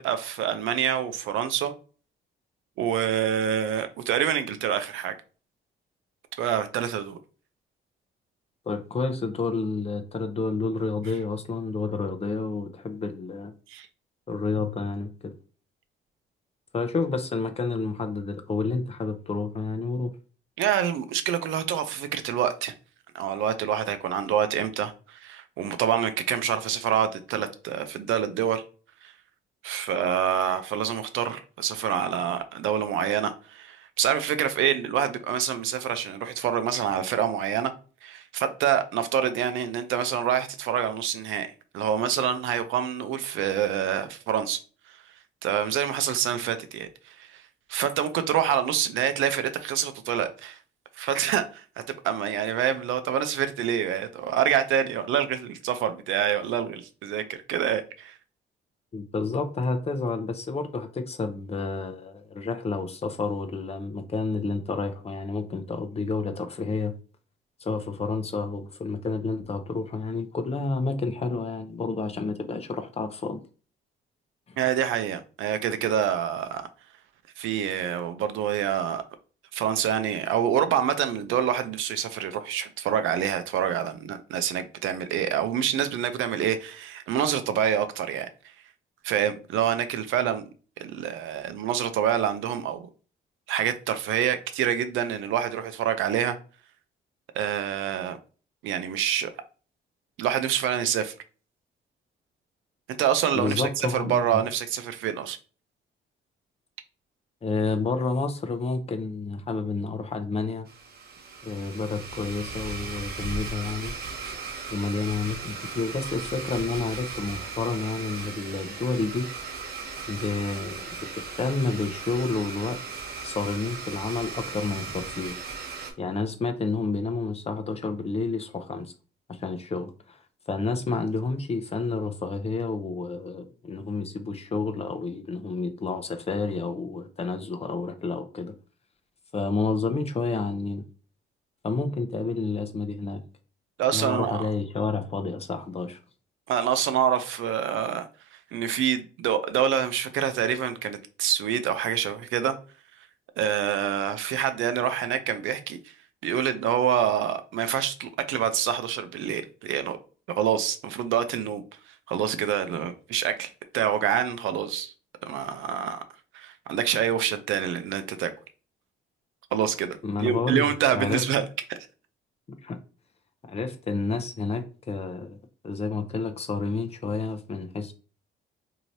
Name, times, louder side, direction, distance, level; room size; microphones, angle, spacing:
voice 1, 0.0-1.7 2.8-5.2 6.4-7.2 13.7-13.9 20.6-22.7 23.1-28.6 29.0-29.1 29.6-37.7 38.0-41.5 41.7-44.6 45.4-47.4 47.7-50.6 51.0-51.6 52.0-58.1 74.6-76.6 77.4-79.0 79.5-88.3 89.0-90.4 90.8-92.9 93.5-96.4 97.4-98.2 98.6-99.3 100.2-101.1 103.0-105.4 143.8-144.5 146.5-152.6 153.4-155.8 156.2-160.0 160.3-161.6 162.1-164.9 165.2-166.0 166.3-168.3 169.5-171.4, right 9 dB, 85° right, 0.5 m, -26 dB
voice 2, 8.7-13.5 14.3-15.3 16.7-20.1 58.9-67.0 67.6-73.4 74.5-74.6 103.3-104.4 107.4-110.6 111.4-113.9 114.7-119.3 120.1-121.1 121.4-122.8 123.2-125.3 126.0-128.9 129.3-130.2 130.5-138.5 139.3-140.8 141.6-143.2 143.9-146.0 170.0-170.7 170.9-171.2 172.6-172.8 173.5-175.4 175.6-177.9, left 4 dB, 30° left, 0.5 m, -30 dB
Domestic sounds home sounds, 110.7-125.9, right 4 dB, 50° right, 0.8 m, -37 dB
3.1 x 2.7 x 2.6 m
cardioid pair, 90°, 20 cm